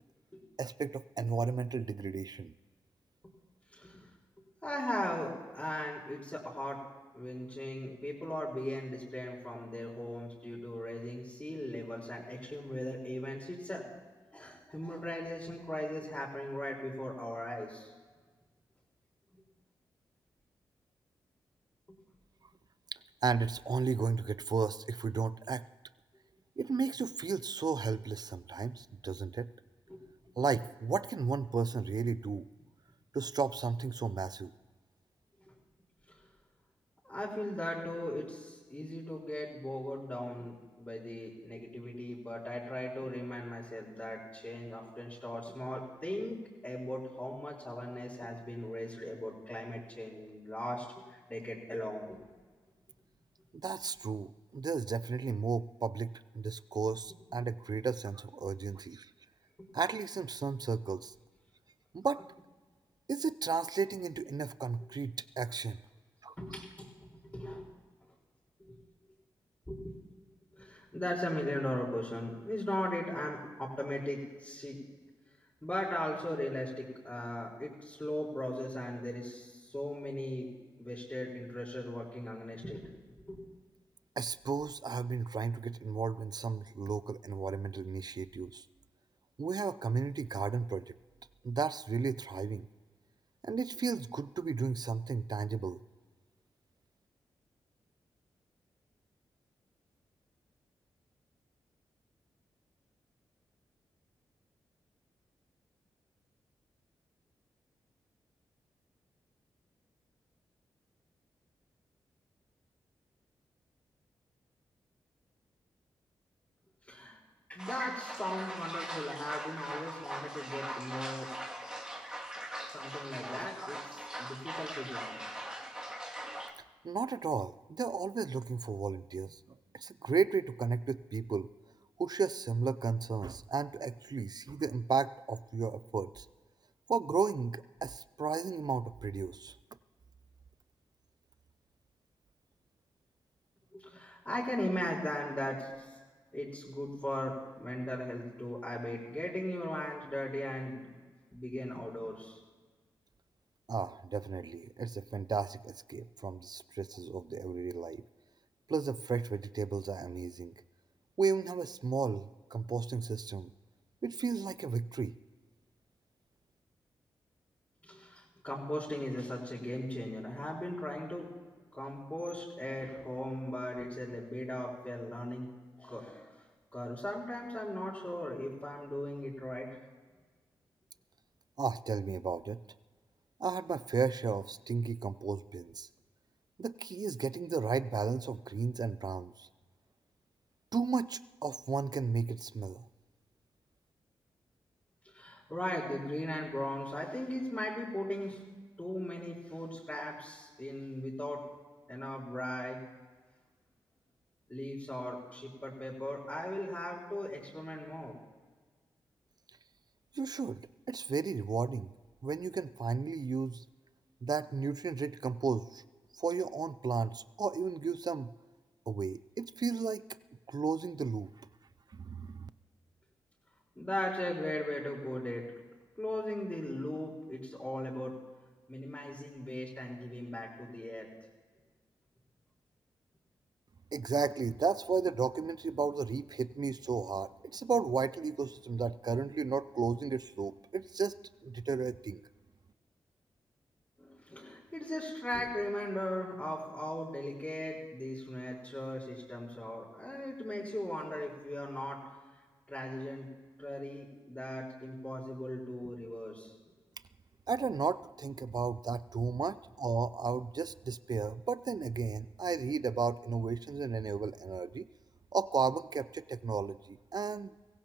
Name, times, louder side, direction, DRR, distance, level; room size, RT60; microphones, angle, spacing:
voice 1, 0.6-2.5 22.9-25.6 26.6-29.5 30.4-32.5 33.1-34.5 53.5-59.1 59.7-61.1 61.9-62.2 63.1-65.8 66.2-66.6 84.2-88.7 89.4-90.9 91.4-92.7 93.4-95.8 126.8-131.5 132.0-136.3 136.9-139.6 153.7-158.0 158.7-160.5 161.2-163.5 164.0-165.1 181.6-182.6 183.4-185.9 186.6-189.5 190.7-192.9 210.1-211.9 212.2-213.6 214.2-215.8 216.1-218.3 218.9-220.0 220.5-221.3 221.9-222.5 233.9-242.2 257.5-264.9 265.3-267.5, right 5 dB, 45° right, 16 dB, 0.5 m, -34 dB
voice 2, 3.7-4.1 4.6-6.8 7.1-13.9 14.3-17.9 29.9-30.0 36.1-36.2 37.0-46.4 46.6-52.2 59.6-59.7 66.4-67.6 68.6-68.8 69.7-69.9 70.6-74.8 75.6-80.5 80.8-83.5 116.9-117.2 117.5-121.3 122.6-125.2 143.7-146.0 146.3-150.9 151.3-152.4 167.8-171.3 171.7-175.5 175.8-176.3 176.7-179.7 195.0-198.4 198.8-201.4 201.9-202.8 204.5-208.1 223.7-225.5 226.0-228.1 228.7-231.1 244.0-252.0 252.7-253.3 253.6-256.5, left 1 dB, 15° left, -7 dB, 4.7 m, -38 dB
sound 1, 117.6-126.5, right 1 dB, 10° right, 2.5 m, -41 dB
24.0 x 16.0 x 3.0 m, 1.4 s
supercardioid pair, 40°, 9 cm